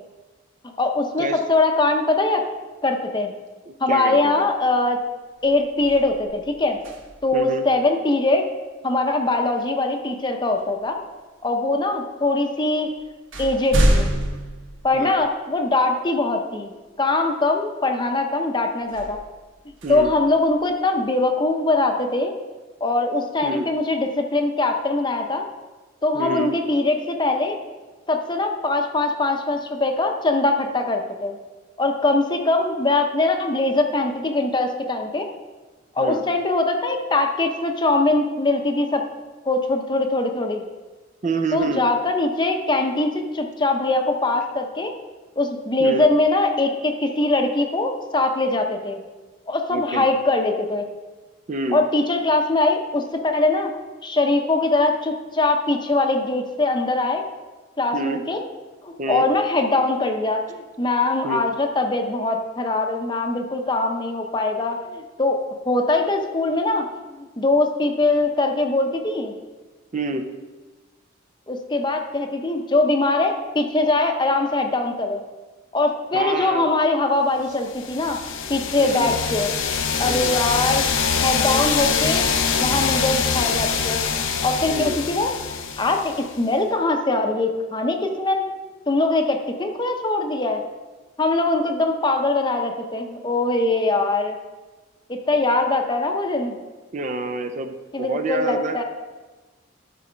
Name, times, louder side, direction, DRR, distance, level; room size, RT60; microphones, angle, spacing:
voice 1, 0.6-2.4 2.8-3.3 3.8-5.0 5.4-6.8 7.2-8.4 8.8-11.0 11.4-12.9 13.4-14.1 14.8-16.7 17.0-19.2 19.9-22.3 22.8-25.5 26.0-27.6 28.1-31.4 31.8-35.3 36.0-39.0 39.5-40.6 41.5-44.9 45.4-49.0 49.5-50.8 51.7-53.7 54.0-57.2 57.8-58.4 58.8-65.4 65.7-66.9 67.2-69.3 71.5-75.2 75.7-78.2 78.5-79.5 80.0-80.9 81.2-82.3 82.6-84.0 84.4-85.3 85.8-88.4 88.9-90.6 91.2-94.4 95.1-96.6 97.9-98.8, left 2 dB, 20° left, 4 dB, 0.7 m, -22 dB
voice 2, 3.7-4.5 7.3-7.6 14.9-15.1 19.8-20.1 23.4-23.7 26.1-26.5 36.0-36.2 41.2-41.8 45.8-46.1 49.7-50.1 51.5-51.8 57.9-58.2 59.0-59.3 61.2-61.4 69.9-70.2 76.1-76.7 78.8-79.1 80.0-80.4 84.7-85.0 96.9-97.7 98.0-98.8, right 2 dB, 40° right, 6 dB, 0.5 m, -27 dB
sound 1, 4.7-5.0 5.4-7.5 9.6-9.8 10.6-11.3 12.2-12.3 12.7-15.6 16.1-16.2 18.8-21.0, equal, 75° right, 1.2 m, -27 dB
sound 2, 77.7-86.4, left 6 dB, 75° left, 0.7 m, -24 dB
12.5 x 4.2 x 5.1 m, 1.3 s
head